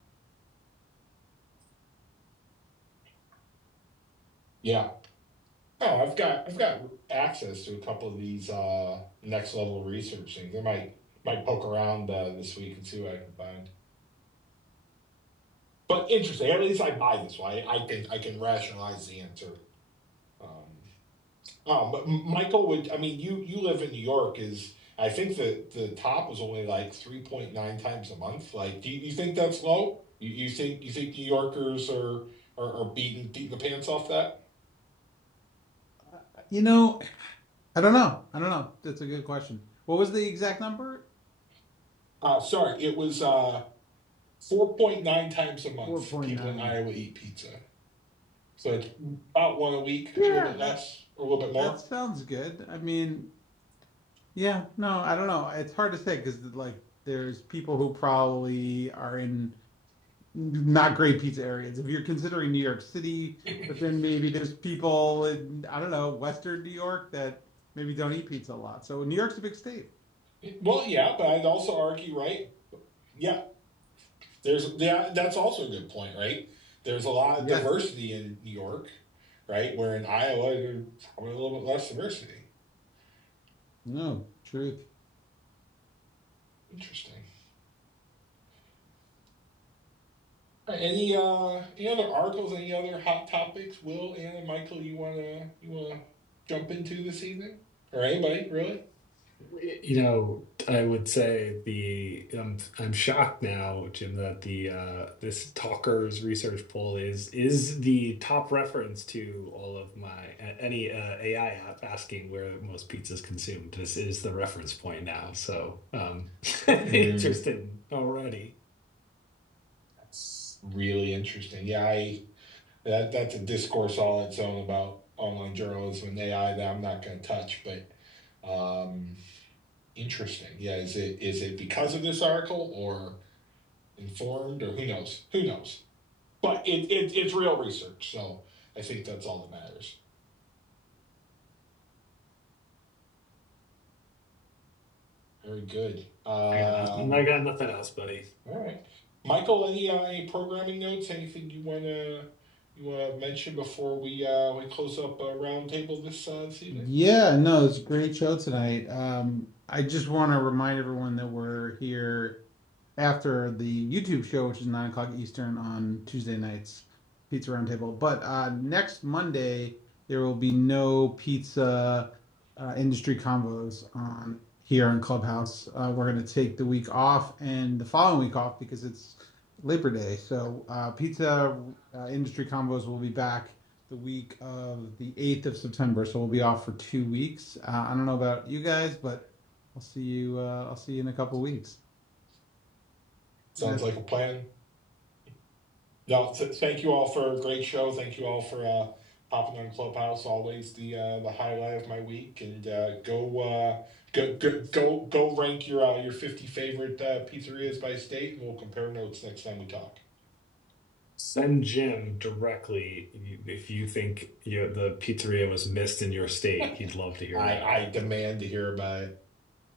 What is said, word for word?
Yeah. Oh, I've got I've got access to a couple of these uh next level research things. I might might poke around uh, this week and see what I can find. But interesting. At least I buy this one. I, I can I can rationalize the answer. Um, oh, but M- Michael would. I mean, you you live in New York. Is I think the the top was only like three point nine times a month. Like, do you, you think that's low? You, you think you think New Yorkers are are, are beating beating the pants off that? You know, I don't know. I don't know. That's a good question. What was the exact number? Uh, sorry, it was uh four point nine times a month. People in four point nine. Iowa eat pizza. So it's about one a week, a little Yeah, bit that less, or a little bit that more. sounds good. I mean, yeah, no, I don't know. It's hard to say because like there's people who probably are in not great pizza areas. If you're considering New York City, but then maybe there's people in I don't know Western New York that maybe don't eat pizza a lot. So New York's a big state. Well, yeah, but I'd also argue, right? Yeah, there's yeah, that's also a good point, right? There's a lot of Yes. diversity in New York, right? Where in Iowa, there's probably a little bit less diversity. No, truth. Interesting. All right, any uh any other articles, any other hot topics, Will, Anna, Michael, you wanna you wanna jump into this evening? Or anybody, really? You know, I would say the I'm I'm shocked now, Jim, that the uh, this Talkers research poll is is the top reference to all of my a- any uh, A I app asking where most pizza is consumed. This is the reference point now. So um, Mm, interesting already. that's really interesting. Yeah, I that that's a discourse all its own about online journalism and A I that I'm not gonna touch, but um interesting. Yeah, is it is it because of this article or informed or who knows? Who knows? But it, it it's real research, so I think that's all that matters. Very good. I got, I Um, got nothing else, buddy. all right, Michael. Any uh, any programming notes? Anything you wanna you wanna mention before we uh we close up a roundtable this uh, this evening? Yeah, no, it's a great show tonight. Um, I just want to remind everyone that we're here after the YouTube show, which is nine o'clock Eastern on Tuesday nights, Pizza Roundtable. But uh, next Monday, there will be no pizza uh, industry convos on here in Clubhouse. Uh, we're going to take the week off and the following week off because it's Labor Day. So uh, pizza uh, industry convos will be back the week of the eighth of September. So we'll be off for two weeks. Uh, I don't know about you guys, but I'll see you. Uh, I'll see you in a couple weeks. Sounds That's like a plan. No, th- thank you all for a great show. Thank you all for uh, popping on Clubhouse. Always the uh, the highlight of my week. And uh, go, uh, go go go go rank your uh, your fifty favorite uh, pizzerias by state, and we'll compare notes next time we talk. Send Jim directly if you think you know, the pizzeria was missed in your state. He'd love to hear I about I it. demand to hear about it.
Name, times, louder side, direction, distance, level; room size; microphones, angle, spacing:
voice 1, 5.8-10.8 11.2-13.6 15.9-19.6 20.4-20.8 21.4-24.7 25.0-29.9 30.2-32.2 32.6-34.3 42.2-43.6 44.4-47.6 48.6-51.7 63.4-63.8 70.4-72.4 73.1-73.4 74.4-76.4 76.8-79.0 79.5-82.4 86.7-87.2 90.7-96.0 96.5-97.6 97.9-98.8 116.8-117.3 120.1-122.6 122.8-124.9 125.2-127.8 128.0-129.4 130.0-133.1 134.0-135.8 136.4-138.3 138.8-139.9 145.4-146.0 146.2-147.1 148.5-149.0 149.2-152.2 152.8-156.9 193.6-194.4 196.1-198.9 199.3-203.8 204.1-209.9 216.6-216.7 217.3-219.1, right 1 dB, 30° right, 2.8 m, -30 dB
voice 2, 36.5-37.3 37.7-39.6 39.9-41.0 45.9-46.7 50.2-50.8 51.6-53.3 54.4-56.7 57.1-59.5 60.3-63.3 63.7-67.3 67.8-69.8 77.4-77.6 83.9-84.2 84.5-84.7 156.7-162.3 163.0-166.8 167.3-169.7 170.1-172.0 172.6-174.4 174.7-179.3 179.6-183.4 183.9-189.2 189.8-191.7 193.6-193.8, left 1 dB, 20° left, 0.7 m, -28 dB
voice 3, 99.4-118.5 146.5-148.3 211.2-217.9, left 2 dB, 50° left, 0.9 m, -30 dB
8.3 x 4.4 x 5.1 m
head